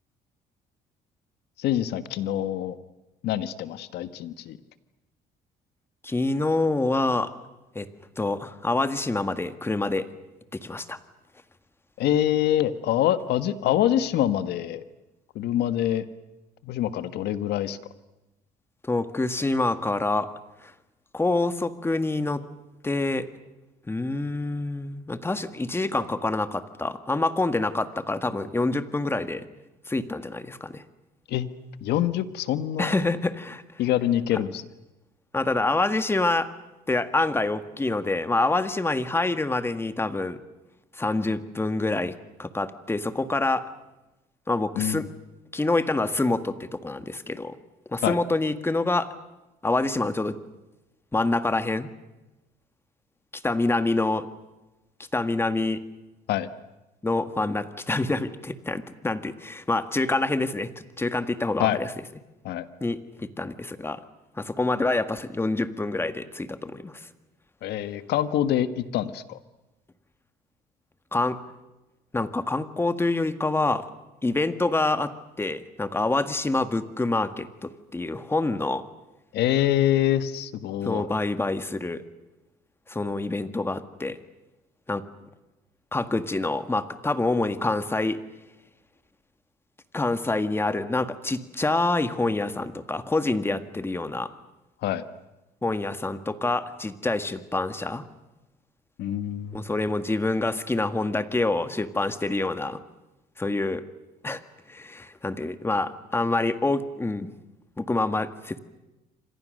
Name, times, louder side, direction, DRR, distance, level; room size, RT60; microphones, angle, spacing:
voice 1, 1.6-2.8 3.2-4.6 12.0-14.8 15.3-16.1 16.6-17.8 31.3-31.5 31.8-32.9 33.8-34.6 44.8-45.1 48.0-48.2 56.3-56.5 61.6-61.8 62.4-62.7 67.6-69.4 79.3-81.1 94.8-95.0 99.0-99.6, left 12 dB, 75° left, 12 dB, 1.5 m, -25 dB
voice 2, 6.0-7.3 7.8-7.9 8.2-10.1 10.5-11.0 18.8-20.3 20.6-20.7 21.1-22.4 22.8-23.3 23.9-29.5 29.9-30.8 32.8-33.6 34.3-34.4 35.3-36.5 36.9-40.4 40.9-43.7 44.5-45.1 45.5-47.6 47.9-49.1 49.6-50.4 51.1-51.9 53.4-54.3 55.1-55.8 57.0-60.7 61.0-61.9 62.8-64.0 64.4-67.1 71.1-71.4 72.1-73.9 74.2-75.1 75.4-78.8 80.8-82.0 82.9-84.2 84.9-85.0 85.9-88.2 89.9-94.3 95.6-98.1 99.5-102.8 103.4-103.8 104.2-104.4 104.7-107.3 107.8-108.6, left 2 dB, 15° left, 10 dB, 1.7 m, -26 dB
29.5 x 25.5 x 6.6 m, 1.0 s
cardioid pair, 110°, 17 cm